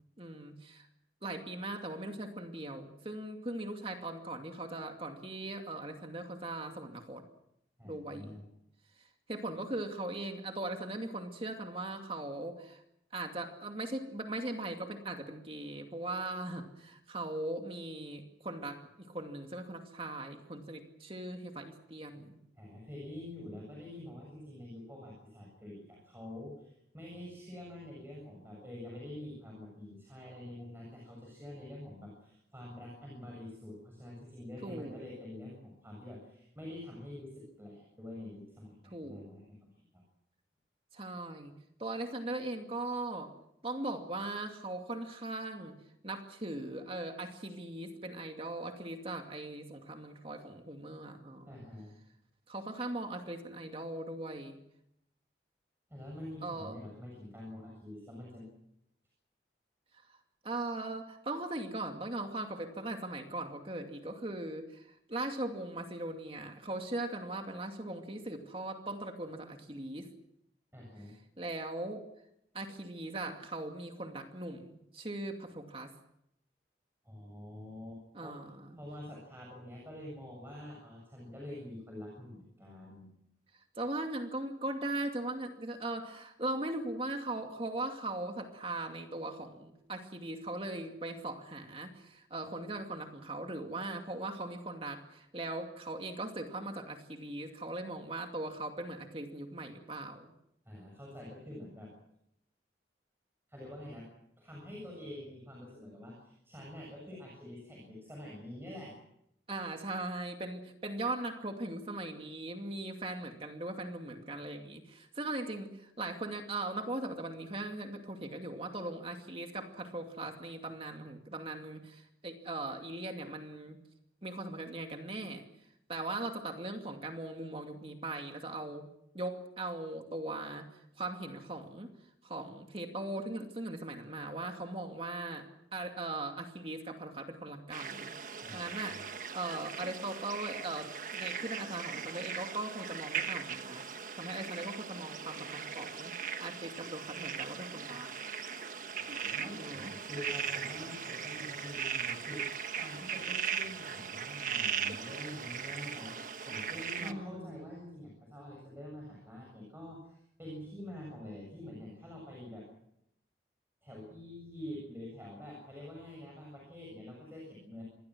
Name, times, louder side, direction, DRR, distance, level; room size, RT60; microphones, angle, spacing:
voice 1, 0.2-0.9 1.2-7.2 7.8-8.4 9.0-12.8 13.1-22.4 34.6-35.1 38.9-39.3 40.9-41.5 41.8-43.3 43.6-45.7 46.0-51.6 52.5-54.6 56.4-56.8 60.1-60.2 60.4-70.1 71.4-72.0 72.5-75.9 78.1-78.7 83.5-100.3 109.5-123.8 124.2-125.5 125.9-128.9 129.1-131.9 132.2-143.8 144.2-146.1 146.4-148.6 149.5-149.9 157.0-157.7, right 2 dB, 30° right, 4 dB, 2.5 m, -39 dB
voice 2, 7.8-8.4 22.6-39.6 39.9-40.0 51.5-51.9 55.9-58.5 70.7-71.1 77.0-78.4 78.8-83.1 100.7-101.9 103.5-104.1 104.4-109.0 138.4-139.0 148.9-162.7 163.8-167.8, left 1 dB, 15° right, -2 dB, 7.2 m, -46 dB
sound 1, 137.7-157.1, right 7 dB, 45° right, 1.3 m, -38 dB
26.5 x 22.0 x 6.2 m, 0.77 s
head